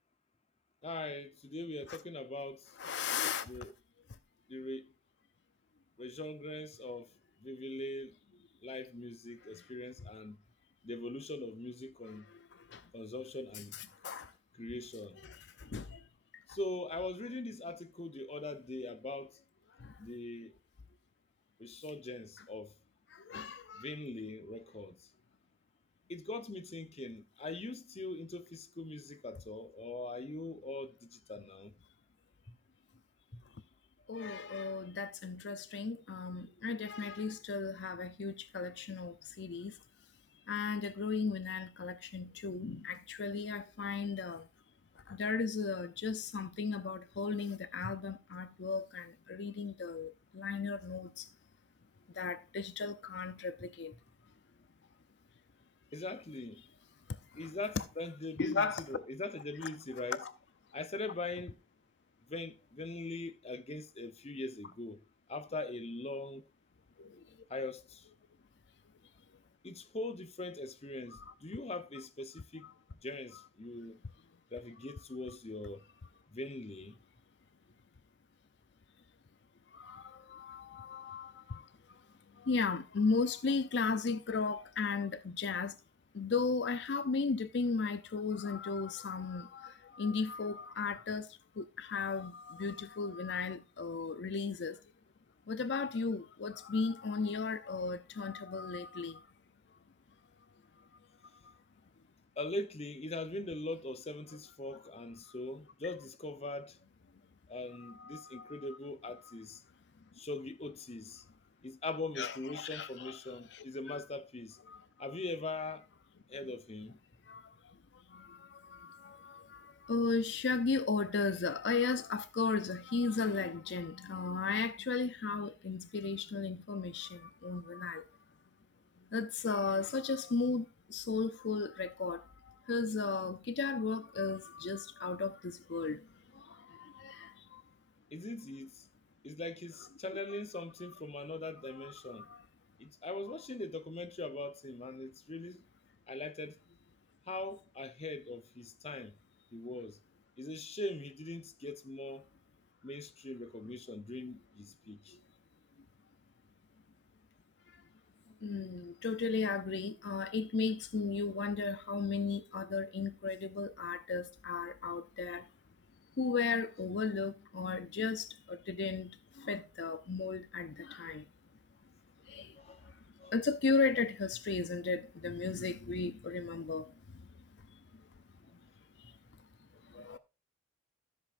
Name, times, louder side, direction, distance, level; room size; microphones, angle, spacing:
voice 1, 0.8-2.7 3.4-3.7 4.5-4.9 6.0-7.1 7.4-8.1 8.6-10.4 10.8-12.2 12.9-13.9 14.5-15.2 16.5-19.4 20.0-20.5 21.6-22.7 23.8-25.0 26.1-31.7 32.5-32.6 33.3-33.4 47.8-48.0 55.9-56.6 57.4-60.2 60.7-61.6 62.3-65.0 65.3-66.4 67.5-68.0 69.6-74.0 74.5-75.8 76.3-77.0 102.4-106.8 107.5-109.6 110.2-111.2 111.6-114.6 115.0-115.8 116.3-117.0 138.1-138.8 139.2-142.3 142.8-145.6 146.1-146.6 147.3-149.1 149.5-150.0 150.4-152.2 152.8-155.2 172.6-172.9 173.2-173.3, left 2 dB, 35° left, 0.9 m, -42 dB
voice 2, 2.8-3.5 9.5-9.6 12.1-12.2 12.7-12.8 13.7-14.3 15.2-16.0 19.8-19.9 23.1-23.9 34.1-39.8 40.5-44.4 45.1-51.3 52.2-53.9 57.4-57.5 57.8-57.9 58.4-58.8 60.2-60.3 67.0-67.1 71.1-71.3 72.6-72.7 79.7-81.7 82.4-85.7 86.1-91.3 91.6-94.8 95.5-99.2 107.8-108.7 112.2-113.1 113.5-113.6 114.7-114.8 117.3-117.5 118.1-128.1 129.1-136.0 136.3-137.6 142.0-142.4 158.4-165.5 166.2-171.2 172.3-172.6 173.3-176.9 179.9-180.2, left 4 dB, 75° left, 0.6 m, -35 dB
14.0 x 7.5 x 2.5 m
head